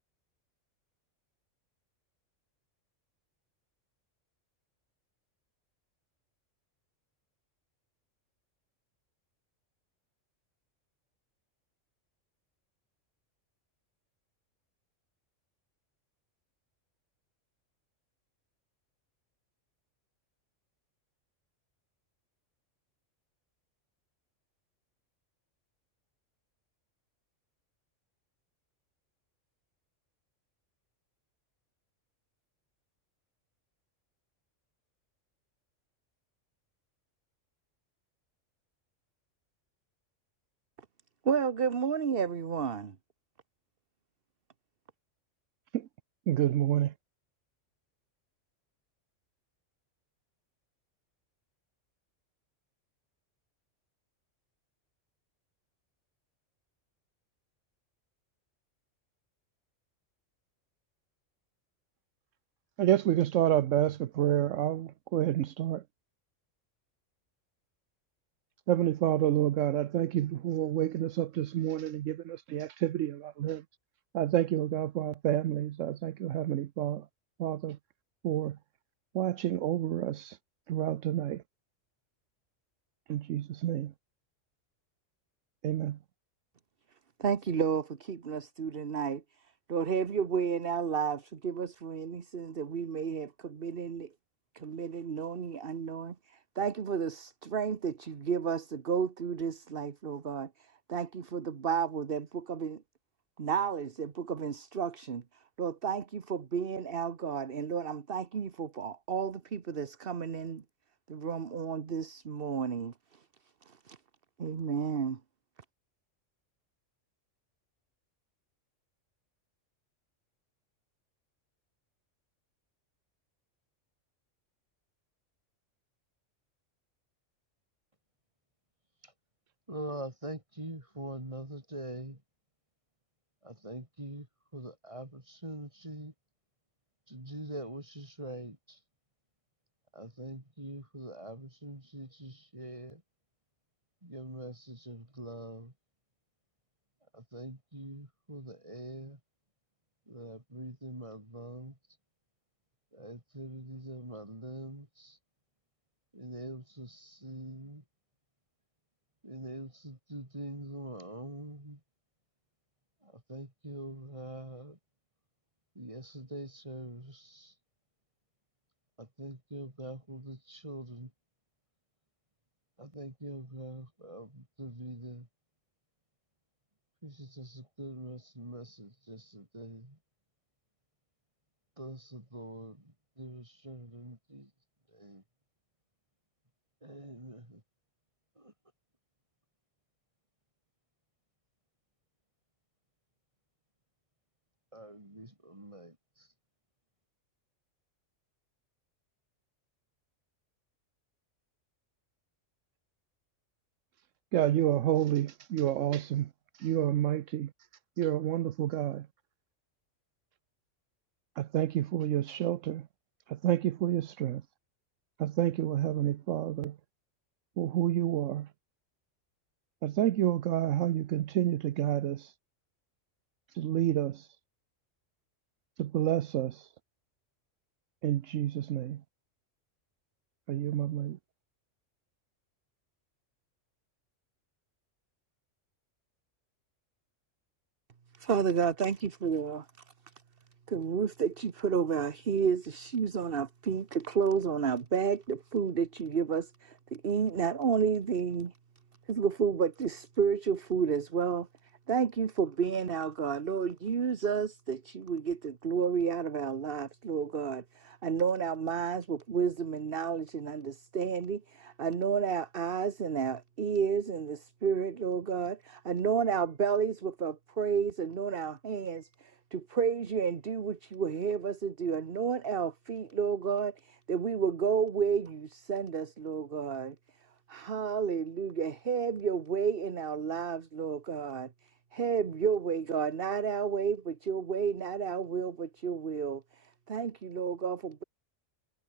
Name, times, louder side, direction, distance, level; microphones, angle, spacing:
voice 1, 41.2-42.9 87.2-89.2 89.7-94.1 94.5-96.1 96.6-100.5 100.9-102.8 103.4-105.2 105.6-110.6 111.1-112.9 113.9-114.0 114.4-115.2 238.2-239.7 240.7-248.5 249.1-251.5 251.9-276.9 277.5-281.5 281.9-286.4 286.9-288.0, right 7 dB, 50° right, 1.3 m, -31 dB
voice 2, 46.3-46.9 62.8-65.8 68.7-73.6 74.1-77.1 77.4-77.8 78.2-78.6 79.1-80.4 80.7-81.4 83.1-83.9 85.6-86.0 204.3-206.3 206.6-207.5 208.0-209.1 211.4-212.9 213.3-214.4 215.2-216.8 217.6-218.5 219.8-222.3 223.5-224.3 225.8-226.7 228.0-229.0 230.5-231.2, right 12 dB, 80° right, 1.0 m, -29 dB
voice 3, 129.7-132.2 133.4-134.3 134.5-136.1 137.1-138.8 139.9-143.0 144.0-145.7 147.1-149.2 150.1-151.8 152.9-155.2 156.1-157.8 159.2-161.8 163.0-164.8 165.7-167.5 169.0-171.1 172.8-175.3 177.0-180.0 181.8-184.5 184.9-185.2 186.8-187.6 188.4-188.5 194.7-196.3, right 1 dB, 25° right, 4.3 m, -44 dB
omnidirectional pair, 1.3 m